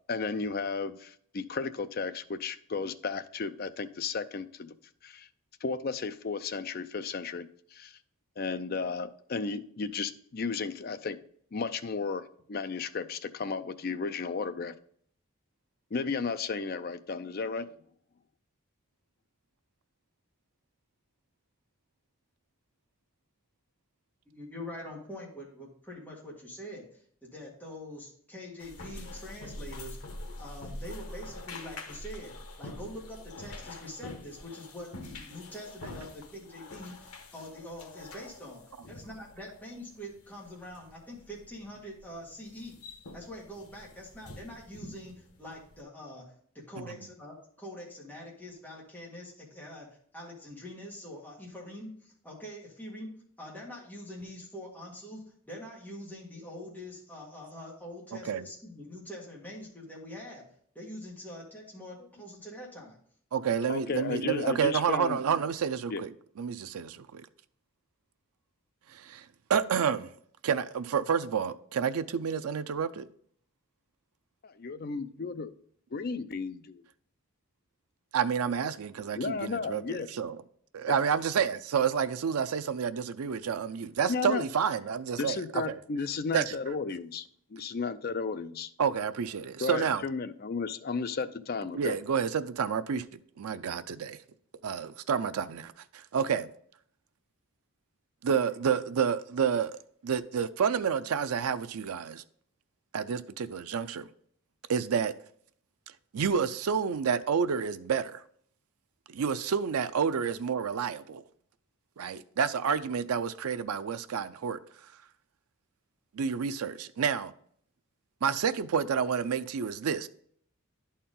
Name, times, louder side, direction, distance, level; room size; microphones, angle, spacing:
voice 1, 0.1-4.7 5.0-5.3 5.6-8.0 8.4-11.2 11.5-14.8 15.9-17.7 63.7-65.2 65.9-66.0 74.4-75.5 75.9-76.8 79.1-80.1 84.1-84.4 85.2-88.7 89.6-92.0, left 4 dB, 45° left, 0.4 m, -34 dB
voice 2, 24.3-26.9 27.2-30.0 30.4-42.8 43.1-46.2 46.5-49.9 50.1-53.1 53.4-60.4 60.7-63.0, left 1 dB, 10° left, 1.7 m, -44 dB
sound 1, 28.6-45.8, left 2 dB, 85° left, 1.1 m, -46 dB
voice 3, 63.3-67.3 68.9-69.2 69.5-70.1 70.4-73.1 78.1-80.4 80.7-85.8 86.3-86.6 88.8-90.0 91.7-93.0 93.4-94.2 94.6-96.5 98.2-99.8 100.0-102.2 102.9-104.1 104.7-105.1 106.1-108.2 109.1-111.2 112.0-114.6 116.1-117.3 118.2-120.1, right 7 dB, 90° right, 0.5 m, -29 dB
11.0 x 4.3 x 3.7 m
head